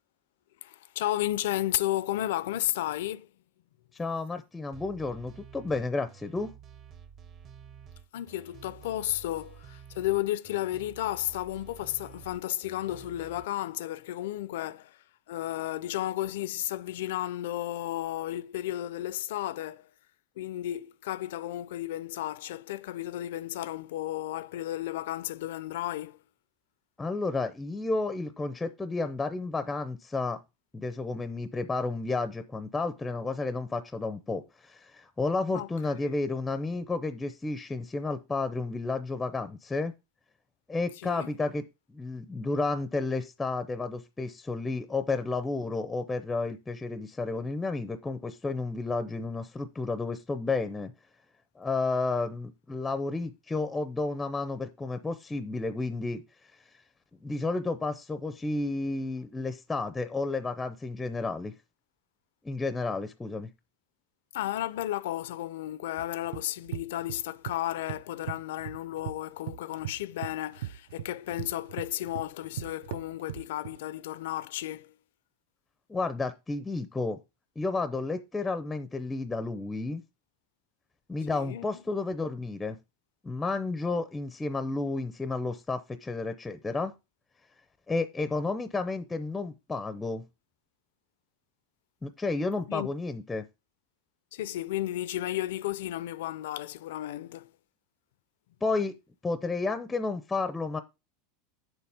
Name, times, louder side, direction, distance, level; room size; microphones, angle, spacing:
voice 1, 0.6-3.3 8.1-15.0 15.3-19.9 20.4-26.2 35.5-35.7 36.0-36.1 41.0-41.3 64.3-74.9 81.3-81.7 92.7-92.9 94.3-97.5, left 14 dB, 80° left, 0.5 m, -33 dB
voice 2, 3.9-6.5 27.0-30.4 30.7-39.9 40.7-41.6 41.9-50.9 51.6-56.2 57.2-61.5 62.4-63.5 75.9-77.2 77.6-80.0 81.1-82.8 83.2-86.9 87.9-90.2 92.0-93.4 98.6-99.0 99.2-100.8, left 3 dB, 10° left, 0.5 m, -31 dB
sound 1, 4.7-13.5, right 8 dB, 30° right, 0.7 m, -50 dB
sound 2, 66.0-67.6 67.9-69.2 69.5-73.8, right 12 dB, 75° right, 0.5 m, -39 dB
7.8 x 7.0 x 3.4 m
supercardioid pair, 160°, 0 cm